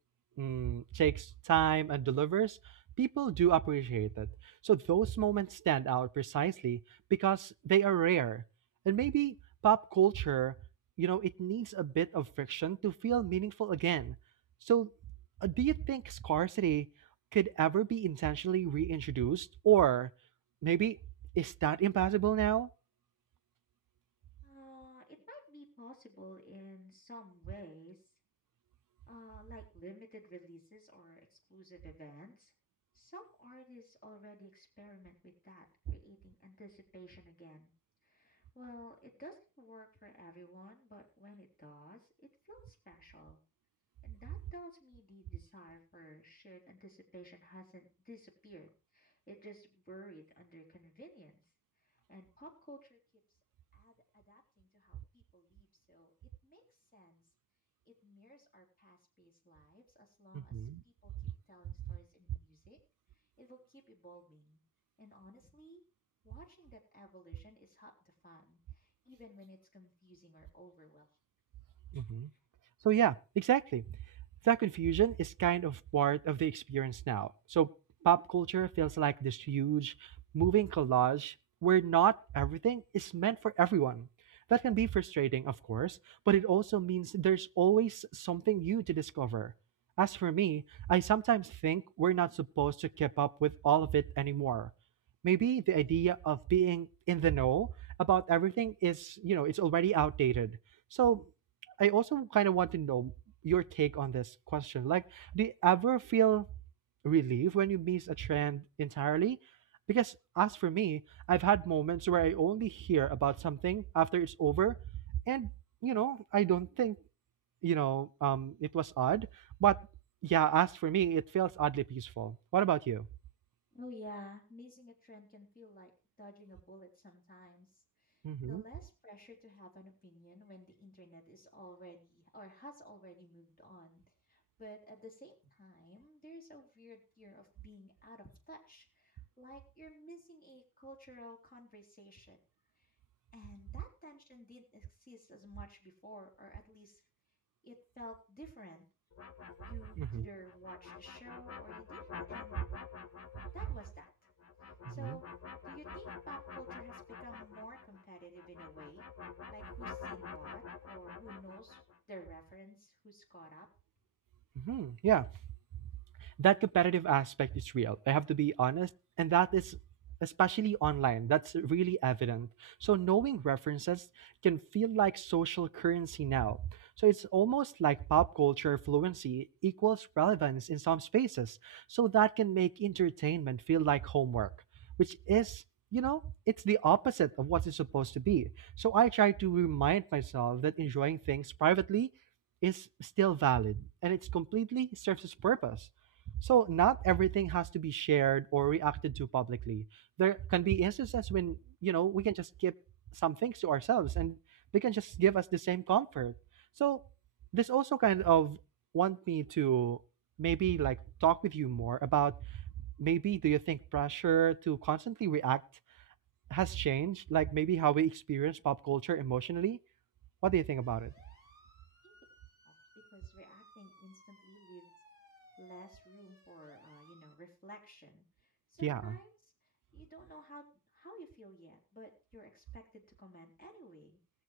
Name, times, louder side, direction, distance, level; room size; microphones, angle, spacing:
voice 1, 0.4-2.6 3.0-4.3 4.6-6.8 7.1-8.4 8.9-9.3 9.6-10.5 11.0-14.1 14.7-14.9 15.4-16.9 17.3-20.1 20.6-21.0 21.4-22.7 60.3-60.8 71.9-72.3 72.8-73.8 74.4-77.7 78.0-81.3 81.6-84.1 84.5-86.0 86.3-89.5 90.0-90.6 90.9-94.7 95.2-97.7 98.0-100.6 100.9-101.2 101.8-103.1 103.4-106.5 107.0-109.4 109.9-111.0 111.3-114.7 115.3-115.5 115.8-117.0 117.6-119.3 119.6-119.8 120.2-123.1 128.2-128.6 150.0-150.2 155.0-155.2 164.6-165.2 166.4-168.9 169.2-169.8 170.2-176.6 177.0-184.5 185.0-185.6 185.9-186.2 186.5-192.1 192.6-195.9 196.4-199.8 200.2-202.7 203.2-204.4 204.7-206.3 206.8-207.0 207.5-208.6 208.9-210.0 210.4-212.3 213.0-215.6 216.5-219.8 220.4-221.1 228.8-229.0, right 10 dB, 80° right, 0.5 m, -30 dB
voice 2, 24.4-28.0 29.1-32.5 32.9-37.7 38.0-42.1 42.4-43.4 44.0-51.4 51.9-53.0 53.7-56.1 56.4-56.6 56.9-57.3 57.9-60.6 60.8-61.1 61.5-62.8 63.4-64.6 65.0-65.8 66.2-71.1 71.9-72.0 123.7-125.9 126.2-127.7 128.0-134.0 134.3-142.4 142.8-142.9 143.3-147.0 147.6-148.9 149.7-152.7 153.5-154.1 154.9-155.3 155.6-159.0 159.5-161.8 162.1-163.7 222.0-222.1 222.6-222.7 223.1-224.9 225.6-229.3 229.9-230.6 230.9-234.2, equal, 25° left, 4.0 m, -54 dB
sound 1, 149.1-158.1 158.3-162.0, left 6 dB, 50° left, 0.9 m, -49 dB
sound 2, 220.8-227.3, equal, 10° right, 4.7 m, -62 dB
19.5 x 7.4 x 4.6 m
wide cardioid pair, 155°, 31 cm